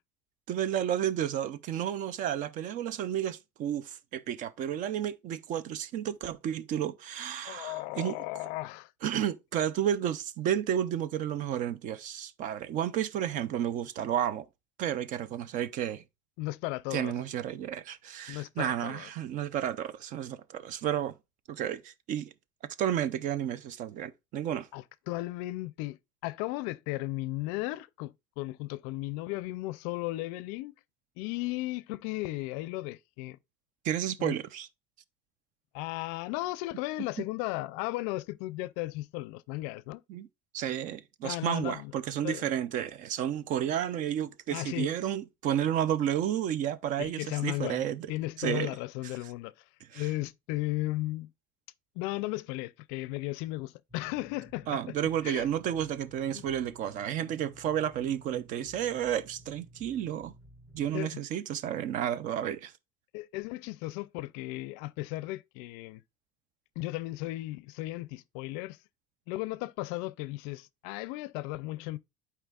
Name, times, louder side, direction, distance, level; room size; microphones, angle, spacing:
voice 1, 0.5-8.2 9.0-14.5 14.8-16.0 16.9-21.2 21.5-22.3 22.8-24.7 33.8-34.7 40.1-40.3 40.5-48.1 48.4-48.7 49.9-50.1 54.7-60.3 60.7-62.7, right 10 dB, 40° right, 0.5 m, -31 dB
voice 2, 7.4-8.9 16.4-17.1 18.3-19.1 24.7-30.7 31.2-33.4 34.2-34.3 35.7-40.0 41.2-41.9 42.2-42.5 44.5-44.9 47.0-47.8 48.1-49.5 49.9-51.3 52.0-54.9 55.2-55.5 56.3-56.4 60.9-61.2 63.1-66.0 66.8-68.8 69.3-72.0, left 18 dB, 65° left, 0.5 m, -35 dB
sound 1, 53.9-60.9, right 1 dB, ahead, 0.7 m, -55 dB
11.5 x 4.6 x 2.4 m
cardioid pair, 160°, 20 cm